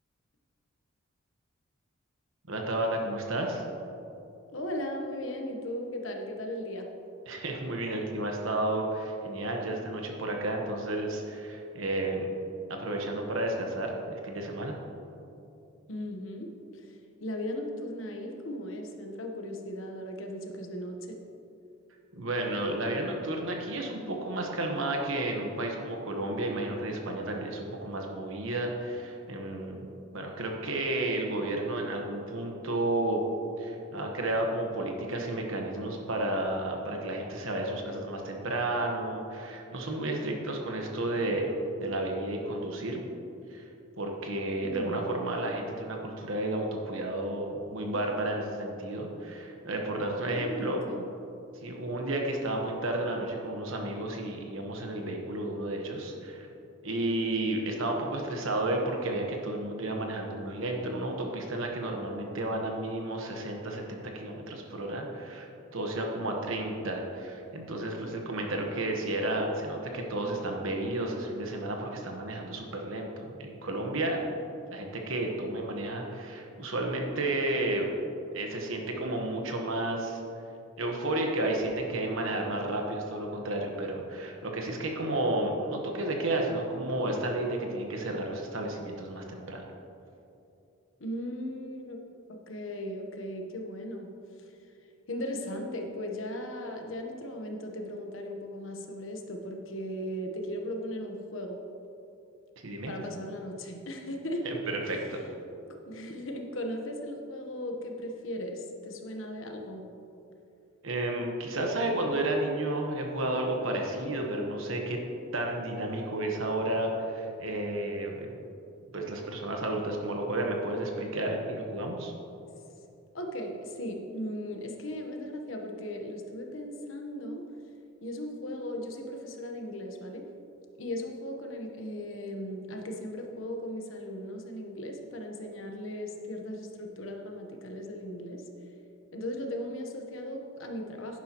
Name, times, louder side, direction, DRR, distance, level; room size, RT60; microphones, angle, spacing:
voice 1, 2.5-3.6 7.3-12.3 12.7-14.8 22.2-29.9 30.1-33.2 33.6-41.5 41.8-43.0 43.5-43.6 44.0-50.8 51.6-56.5 56.8-74.2 74.7-77.9 78.3-80.2 80.8-89.6 102.6-102.9 104.4-105.2 110.8-115.0 115.3-118.3 118.9-122.1, right 1 dB, 75° right, 1 dB, 1.2 m, -32 dB
voice 2, 4.5-6.9 15.9-16.5 16.8-21.2 44.6-45.0 50.3-51.0 91.0-92.0 92.3-94.1 95.1-101.6 102.9-104.6 105.8-109.8 123.1-127.4 128.0-130.2 130.8-138.4 139.1-141.2, left 1 dB, 70° left, 3 dB, 1.1 m, -37 dB
10.5 x 10.5 x 3.0 m, 2.7 s
head